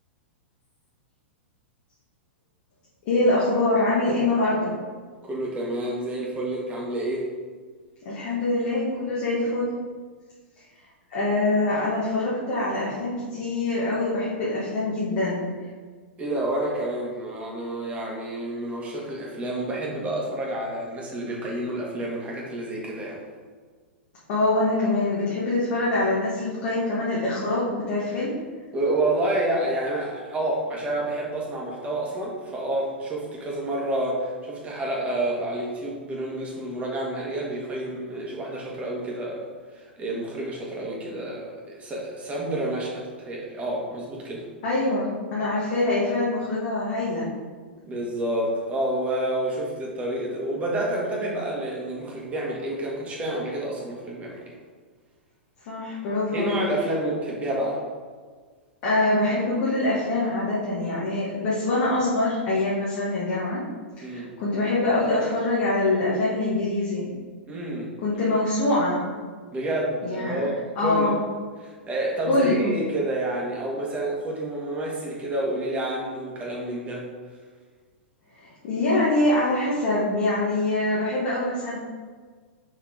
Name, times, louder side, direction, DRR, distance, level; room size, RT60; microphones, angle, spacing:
voice 1, 3.1-4.8 8.1-9.7 11.1-15.5 24.3-28.3 44.6-47.3 55.6-56.6 58.8-63.6 64.1-67.1 68.0-69.1 70.0-70.5 70.8-71.2 72.3-72.7 78.4-81.8, left 2 dB, 50° left, -7 dB, 1.9 m, -24 dB
voice 2, 5.2-7.2 16.2-23.2 28.7-39.4 39.7-44.4 47.8-54.4 56.3-57.8 64.0-64.3 67.5-67.9 69.5-71.1 71.6-77.0, right 1 dB, 20° right, -2 dB, 2.0 m, -29 dB
6.5 x 4.3 x 4.9 m, 1.5 s
figure-of-eight pair, 100°, 6 cm